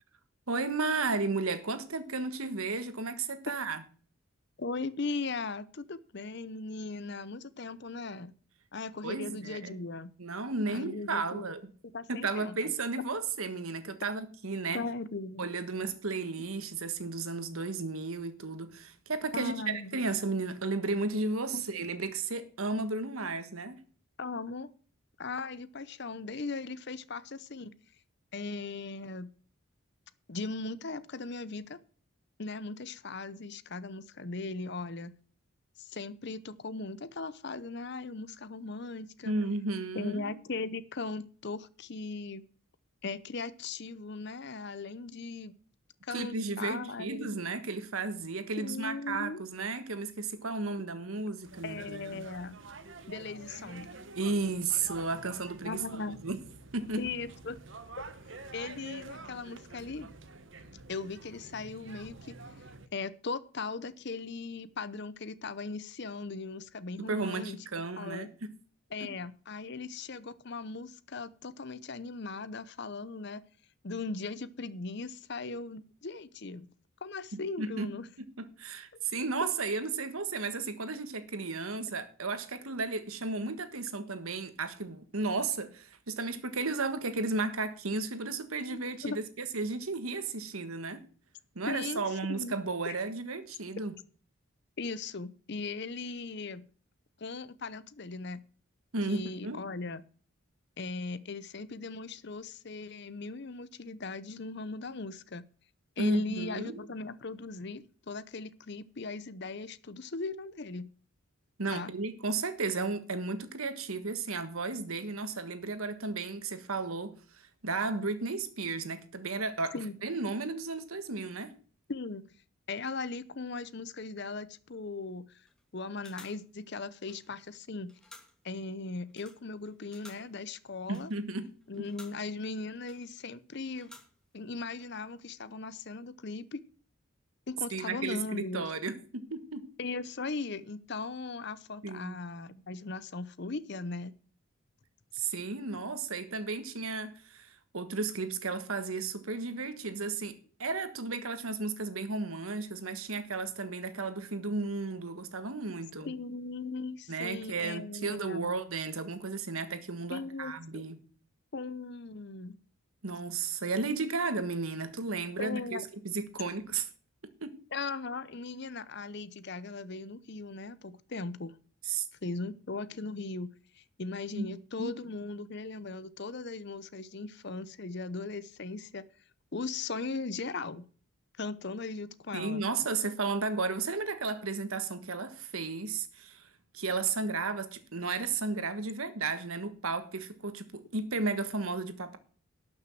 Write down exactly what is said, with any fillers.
Oi, Mari, mulher, quanto tempo que eu não te vejo? Como é que você tá? Oi, Bia, tudo bem, menina? Muito tempo, né? Ai, a correria Pois do dia a é, dia. não, nem Aí me a gente fala. fica Eu sem tava tempo. pensando em você, menina, que eu tava aqui, né, Sério? olhando umas playlists, assim, dos anos dois mil e tudo, que é pra que a gente era Ai, criança, menina. Eu lembrei muito de você, eu lembrei que você ama Bruno Mars, né? amo. Ai, de paixão. Desde ele fez parte, assim, é, de muita época da minha vida, né? Muitas fases, cada música dele, olha, sempre tocou muito. Aquela fase, né? Ai, música romântica. É Uhum. aquele cantor que é criativo, né? Além de Clipes cantar, divertidos, né, que ele fazia, aquele dos sim, macacos, né, que eu me esqueci qual é o nome da música, meu Deus. é The Lazy Song. Isso, a canção do Ah, preguiçoso. isso. Ele, aquela música ali, eu vi que ele saiu meio que é, total daquele padrão que ele estava iniciando, de música bem Super romântica, romanticão, falando. né? É, aí ele chegou com uma música totalmente animada, falando, né, de um dia de preguiça. Eu, gente, como assim, Bruno? Sim, nossa, eu não sei você, mas assim, quando a gente é criança, eu acho que aquilo dali chamou muita atenção também, acho que, nossa, justamente porque ele usava o quê? Aqueles macaquinhos, figuras super divertidas, que assim, a gente ria assistindo, né? Não era Sim, só uma música sim. boa, era divertido. Isso. E ele, com o talento dele, né? Que, Uhum. olha, é, ele sempre demonstrou ser mil e uma utilidades no ramo da música. Ele ajudou Uhum. também a produzir todo aquele clipe, as ideias, tudo surgiram dele, Não, tá? ele com certeza é, um- é muito criativo e assim, a voz dele, nossa, lembrei agora também que você falou da Britney Spears, né? Que também era ó, Sim, fenômeno dos anos dois mil, né? sim. Ela ali com as músicas dela, tipo, o Womanize, que ela fez parte assim. É, eu com meu grupinho, né, da escola, hum, as meninas sempre imaginavam que estavam na cena do clipe enquanto Sim, estavam naquele andando. escritório. Isso aí. Então a, fanta- Sim. a imaginação fluía, né? Sim, nossa, e também tinha outros clipes que ela fazia super divertidos, assim, era tudo bem que ela tinha umas músicas bem românticas, mas tinha aquelas também daquela do fim do mundo, eu gostava muito, Sim, né, que sim. é É, Until the World Ends, alguma coisa assim, né, até que o mundo isso. acabe. Com, Nossa, e a Lady Gaga, menina, tu lembra daqueles é, clipes icônicos? aham. E, menina, a Lady Gaga ela veio no Rio, né? Há pouco tempo. Fez um show aqui no Rio. Imagine todo mundo relembrando todas as músicas de infância, de adolescência, o sonho geral, cantando aí junto com Sim, ela. nossa, você falando agora, você lembra daquela apresentação que ela fez, que ela sangrava, tipo, não era sangrava de verdade, né, no palco, que ficou, tipo, hiper mega famosa de papai.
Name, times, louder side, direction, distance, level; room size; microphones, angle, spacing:
voice 1, 0.5-3.8 9.0-9.7 10.2-11.6 12.1-14.8 15.4-23.8 39.2-40.3 46.1-52.3 54.2-55.8 56.1-56.4 56.7-57.0 67.0-68.5 69.0-69.1 77.6-77.9 78.2-91.0 91.5-93.9 98.9-99.7 106.0-106.7 111.6-121.5 130.9-131.9 137.7-139.7 141.8-142.2 145.1-156.1 157.1-161.0 163.0-165.8 166.0-166.9 167.4-167.6 171.8-172.0 174.3-174.5 174.8-174.9 182.3-186.5 186.7-192.2, right 3 dB, 85° right, 1.5 m, -34 dB
voice 2, 4.6-8.3 8.7-10.1 10.7-11.5 11.9-12.7 14.7-15.5 19.3-19.9 21.5-21.6 24.2-24.7 25.2-27.7 28.3-29.3 30.3-31.8 32.4-35.1 35.8-39.3 39.9-42.5 43.0-45.5 46.0-47.4 48.6-49.4 51.6-52.6 53.1-53.9 55.6-56.2 57.0-57.6 58.0-58.1 58.5-60.1 60.9-62.3 62.9-67.6 68.0-68.3 68.9-73.4 73.8-76.7 77.0-78.1 78.9-79.0 88.7-89.2 91.7-92.5 92.9-93.0 94.8-96.7 97.2-98.4 99.1-100.0 100.8-105.4 106.0-110.9 111.7-111.9 119.7-119.9 121.9-122.2 122.7-125.4 125.7-127.9 128.4-131.1 131.7-133.9 134.3-136.6 137.5-138.7 139.8-144.1 156.0-158.5 160.1-160.8 161.5-162.6 165.4-165.9 167.7-171.6 172.2-179.0 179.5-180.9 181.4-182.6, left 3 dB, 55° left, 0.7 m, -38 dB
sound 1, 51.4-62.9, right 3 dB, 60° right, 1.2 m, -48 dB
sound 2, 125.5-125.6 125.9-127.5 127.8-128.6 129.0-132.4 132.8-133.3 133.7-134.4 134.7-135.0, left 1 dB, 5° left, 2.8 m, -56 dB
12.0 x 6.3 x 7.6 m
head